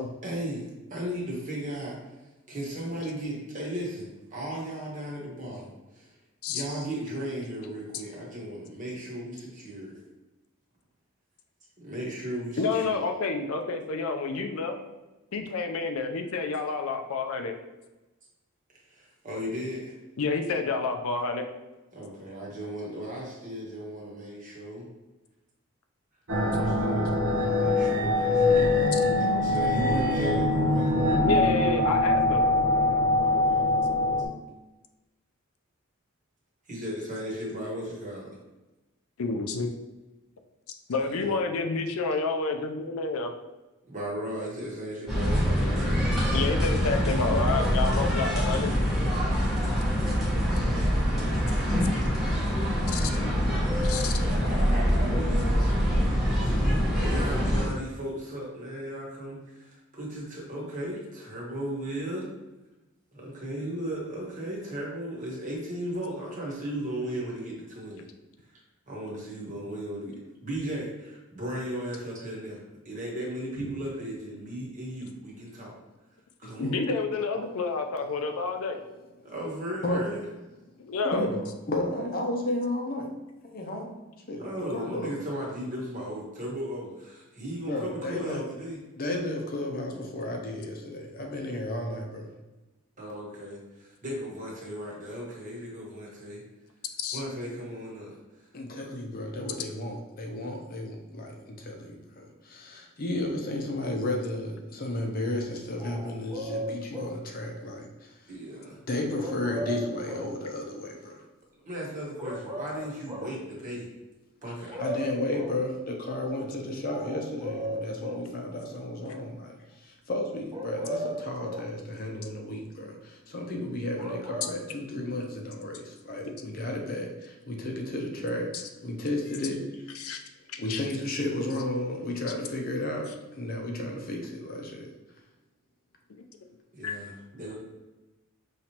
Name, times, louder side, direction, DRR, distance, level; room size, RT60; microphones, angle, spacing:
voice 1, 0.2-2.0 2.5-6.2 6.5-9.9 11.8-13.0 18.8-19.9 21.9-24.9 26.5-30.9 33.2-34.3 36.7-38.4 41.0-41.4 43.9-46.0 50.5-51.4 52.9-62.3 63.1-68.0 68.4-75.7 76.4-76.8 79.2-80.2 84.4-88.8 93.0-96.4 97.1-98.5 108.3-108.8 111.6-113.9 114.4-114.8 136.7-137.5, equal, 35° right, -3 dB, 1.3 m, -36 dB
voice 2, 12.6-14.8 15.3-17.6 20.2-21.4 28.9-29.0 31.2-32.4 39.2-39.7 40.9-43.3 46.0-48.7 52.9-53.1 53.8-54.1 76.6-78.8 80.8-81.2 97.0-97.2 130.0-130.2 130.7-130.8 136.8-137.0, left 4 dB, 80° left, 6 dB, 0.5 m, -29 dB
sound 1, 26.3-34.2, left 2 dB, 65° right, 0.8 m, -23 dB
sound 2, 45.1-57.7, equal, ahead, 1.0 m, -25 dB
voice 3, 81.0-83.1 83.4-83.9 84.3-84.5 84.7-85.1 87.6-88.4 89.0-92.3 98.5-108.3 108.9-111.2 114.7-129.6 130.6-134.9, left 1 dB, 40° left, 2 dB, 0.6 m, -33 dB
sound 3, 105.8-107.2 109.2-110.4 112.2-113.4 114.4-114.5 114.7-115.6 116.9-118.3 120.5-121.7 124.0-124.5, equal, 20° right, 0.5 m, -36 dB
5.8 x 3.2 x 2.9 m, 1.1 s
head